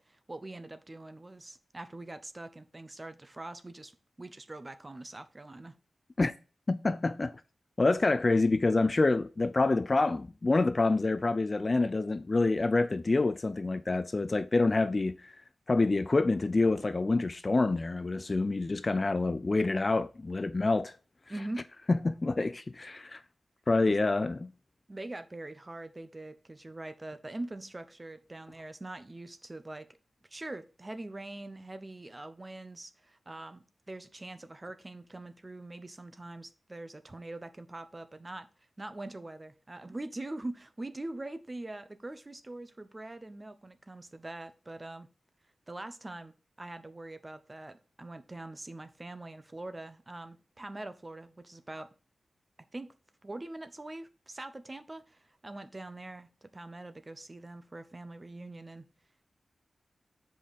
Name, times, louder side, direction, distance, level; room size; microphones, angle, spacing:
voice 1, 0.0-3.9 4.2-5.8 21.3-21.7 23.9-24.0 24.9-29.9 30.3-38.5 38.8-45.1 45.7-51.9 52.7-52.9 53.2-58.9, right 2 dB, 20° right, 0.6 m, -43 dB
voice 2, 6.7-7.4 7.8-15.3 15.7-20.9 21.9-23.2 23.7-24.5, left 3 dB, 30° left, 0.3 m, -27 dB
7.6 x 5.1 x 4.0 m
wide cardioid pair, 180°, 0 cm